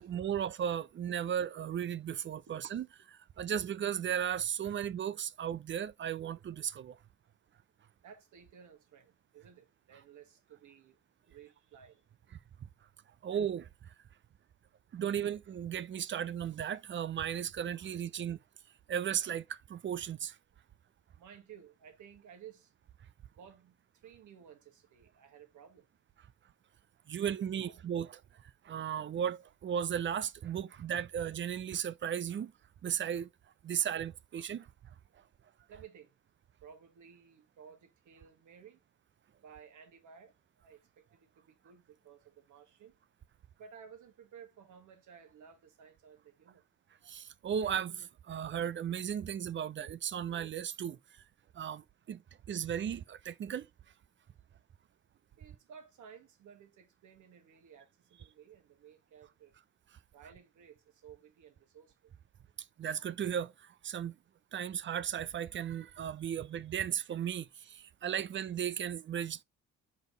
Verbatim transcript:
more of a never uh, read it before person, uh, just because there are so many books out there I want to discover. That's the eternal strength, isn't it? The endless to be replied. Oh, don't even get me started on that. Uh, mine is currently reaching Everest like proportions. Mine too. I think I just bought three new ones yesterday. I had a problem. You and me both. Uh, what was the last book that uh, genuinely surprised you beside The Silent Patient? Let me think. Probably Project Hail Mary by Andy Weir. I expected it to be good because of The Martian, but I wasn't prepared for how much I love the science and the humor. Oh, I've uh, heard amazing things about that. It's on my list too. Um, it is very uh, technical. It's got science, but it's explained in a really accessible way, and the main character, Riley Grace, is so witty and resourceful. That's good to hear. Sometimes hard sci-fi can uh, be a bit dense for me. I like when they can bridge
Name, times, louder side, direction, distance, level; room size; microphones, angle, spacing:
voice 1, 0.0-7.0 12.6-12.7 13.2-13.9 14.9-18.4 18.9-20.4 27.1-32.5 32.8-33.3 33.6-34.7 47.0-51.2 51.5-52.2 52.5-53.7 62.6-64.2 64.5-69.4, right 9 dB, 35° right, 0.5 m, -36 dB
voice 2, 8.0-12.0 17.7-17.9 21.2-22.7 23.3-25.9 27.6-27.8 35.7-36.1 36.6-38.8 39.4-43.0 43.6-46.6 55.4-59.5 60.1-62.1, right 7 dB, 65° right, 1.5 m, -56 dB
5.3 x 4.1 x 5.1 m
supercardioid pair, 55°, 32 cm